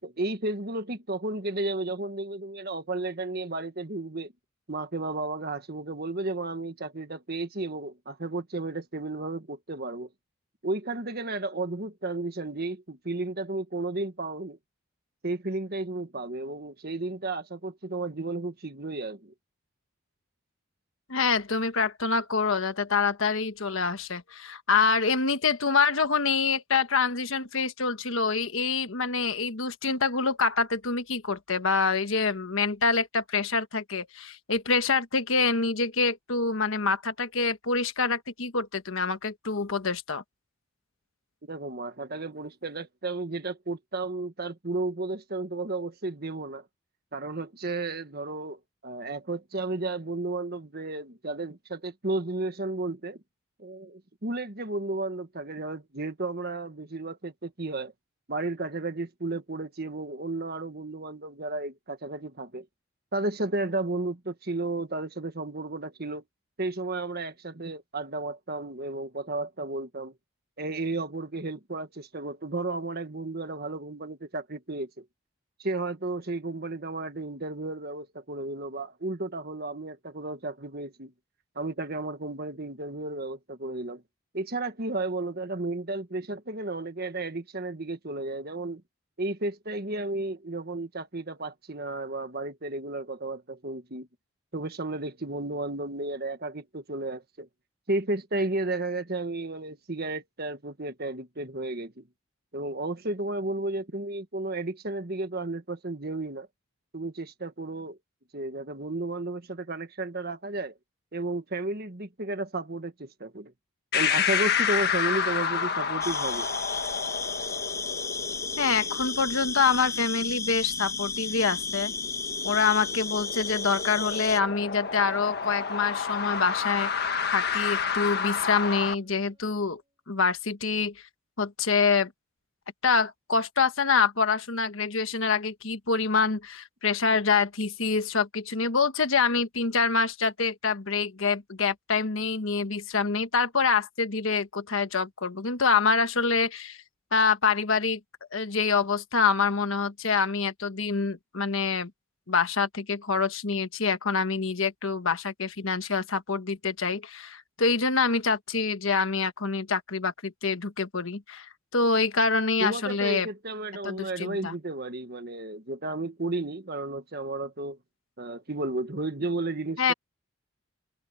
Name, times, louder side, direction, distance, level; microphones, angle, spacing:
voice 1, 0.0-4.3 4.7-10.1 10.6-14.6 15.2-19.3 41.5-46.6 47.1-53.2 53.6-57.9 58.3-62.7 63.1-66.2 66.6-70.1 70.6-75.0 75.6-81.1 81.5-84.0 84.3-88.8 89.2-94.1 94.5-97.5 97.9-102.0 102.5-106.5 106.9-108.0 108.3-110.7 111.1-113.5 113.9-116.5 162.6-167.8 168.2-169.9, right 2 dB, 45° right, 1.6 m, -33 dB
voice 2, 21.1-40.2 118.6-121.9 122.4-129.8 130.1-131.0 131.4-132.1 132.8-146.8 147.1-148.0 148.3-151.9 152.3-163.3 163.8-164.5 169.8-169.9, left 5 dB, 70° left, 1.3 m, -26 dB
sound 1, 113.9-128.9, left 6 dB, 50° left, 1.4 m, -30 dB
sound 2, 116.0-124.4, left 4 dB, 15° left, 0.4 m, -33 dB
Wind instrument woodwind instrument, 125.3-130.1, right 2 dB, 20° right, 6.6 m, -63 dB
head